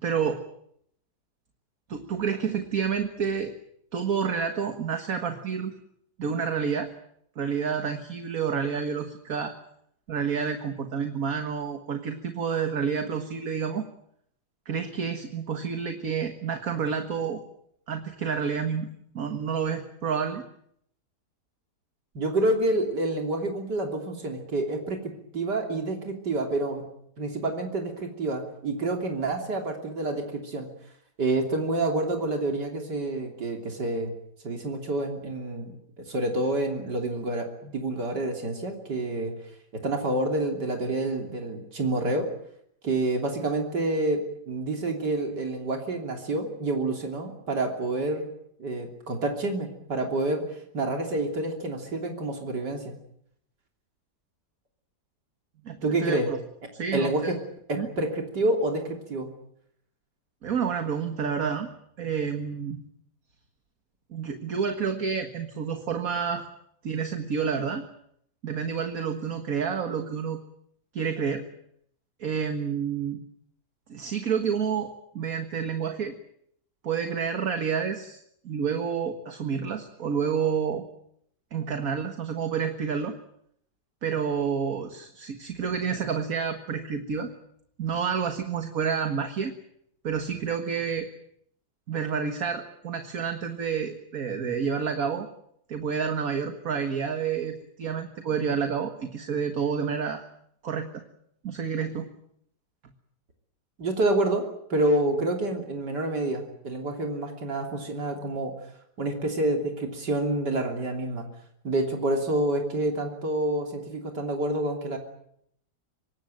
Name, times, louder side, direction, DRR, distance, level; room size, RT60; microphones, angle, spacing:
voice 1, 0.0-0.4 1.9-3.5 3.9-5.7 6.2-6.9 7.4-9.5 10.1-13.9 14.7-17.4 17.9-18.9 19.1-20.4 55.6-56.4 56.7-57.3 57.8-57.9 60.4-61.7 62.0-62.8 64.1-66.5 66.8-67.8 68.4-70.4 70.9-71.4 72.2-73.2 73.9-76.1 76.8-80.8 81.5-83.1 84.0-87.3 87.8-89.5 90.0-91.1 91.9-95.3 95.7-100.2 100.6-101.0 101.4-102.1, right 6 dB, 60° right, 7 dB, 2.0 m, -29 dB
voice 2, 22.2-26.8 27.2-30.7 31.2-34.1 34.4-35.7 36.0-39.3 39.8-42.3 42.8-44.2 44.5-48.3 48.6-50.4 50.7-52.9 55.8-56.3 56.9-57.4 57.7-59.3 103.8-104.4 104.7-108.5 109.0-111.2 111.6-115.0, right 2 dB, 90° right, 3 dB, 3.8 m, -28 dB
24.5 x 20.0 x 9.1 m, 0.71 s
omnidirectional pair, 1.8 m